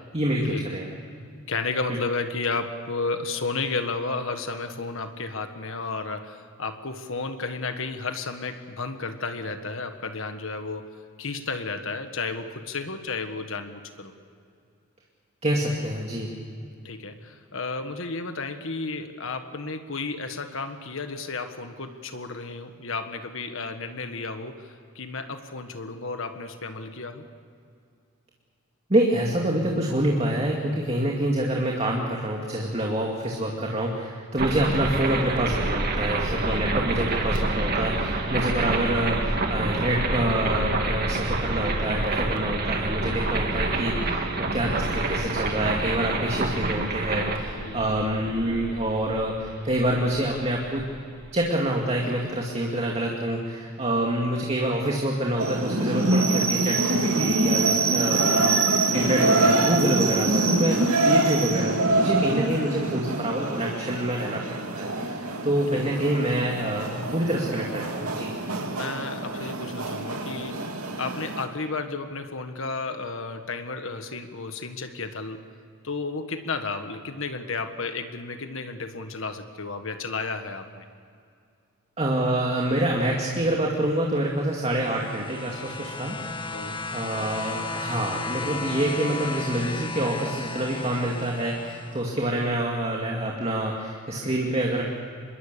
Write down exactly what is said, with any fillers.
ये मेरी तो दिक्कत है। कहने का मतलब है कि आप सोने के अलावा हर समय फ़ोन आपके हाथ में है और आपको फ़ोन कहीं न कहीं हर समय भंग करता ही रहता है, आपका ध्यान जो है वो खींचता ही रहता है, चाहे वो खुद से हो, चाहे वो जानबूझकर हो। कह सकते हैं, जी। ठीक है। अ, मुझे ये बताएँ कि आपने कोई ऐसा काम किया जिससे आप फ़ोन को छोड़ रहे हों या आपने कभी अ, निर्णय लिया हो कि मैं अब फ़ोन छोड़ूँगा और आपने उस पे अमल किया हो? नहीं, ऐसा तो अभी तक कुछ हो नहीं पाया है क्योंकि कहीं न कहीं ज अगर मैं काम कर रहा हूँ, जैसे अपना वो ऑफ़िस वर्क कर रहा हूँ, तो मुझे अपना फ़ोन अपने पास रखना होता है, जैसे अपना लैपटॉप मुझे अपने पास रखना होता है। मुझे बराबर अ, इंटरनेट प अ, सफ़र करना होता है, डेटा करना होता है, मुझे देखना होता है कि अ, क्या किस तरीके से चल रहा है, कई बार अपडेट्स चाहिए होते हैं। अम, और कई बार मुझे अपने आप को चेक करना होता है कि मैं कितना सही हूँ, कितना गलत हूँ। अ, मुझे कई बार ऑफ़िस वर्क करना होता है, तो उसकी ज़रूरत पड़ती रहती है चैटजीपीटी या जैसे अ, अपना इंटरनेट वगैरह, गूगल वगैरह से, तो मैं यूट्यूब वगैरह, तो मुझे कहीं न कहीं मुझे फ़ोन से बराबर कनेक्शन में रहना पड़ता है। तो कहीं न कहीं मैं अ, पूरी तरह से कनेक्ट रहता हूँ। जी। मैं आपसे ये पूछना चाहूँगा कि आपने आखिरी बार जब अपने फ़ोन का अ, टाइमर अ, सीन वो सीन चेक किया था ल तो वो कितना था? मतलब कितने घंटे आप एक दिन में कितने घंटे फ़ोन चला सकते हो आप या चलाया है आपने? अ, मेरा मैक्स की अगर बात करूँगा तो मेरे ख़्याल से साढ़े आठ घंटे के आस-पास कुछ था। हुँ। अ, हाँ, मतलब ये कि मतलब ये समझ लीजिए कि ऑफ़िस से जितना भी काम मिलता है, तो उसके बारे में अ, ल अपना स्क्रीन पे अगर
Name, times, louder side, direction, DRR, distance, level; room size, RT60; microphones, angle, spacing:
voice 1, 0.1-0.9 15.4-16.3 28.9-44.3 44.5-50.8 51.3-64.4 64.7-68.3 82.0-86.4 86.9-94.8, right 1 dB, 30° right, -1 dB, 2.3 m, -26 dB
voice 2, 1.5-10.9 11.2-14.1 16.8-27.3 36.4-36.6 47.5-47.9 65.7-66.0 68.6-75.5 75.8-80.8 86.5-86.8, left 3 dB, 60° left, 7 dB, 1.6 m, -32 dB
sound 1, 34.4-51.3, right 2 dB, 45° right, 2.4 m, -28 dB
sound 2, 55.4-71.4, right 2 dB, 85° right, 2.7 m, -25 dB
sound 3, 84.5-92.3 93.3-93.4, left 3 dB, 25° left, 1.1 m, -34 dB
26.5 x 21.5 x 6.9 m, 2.3 s
head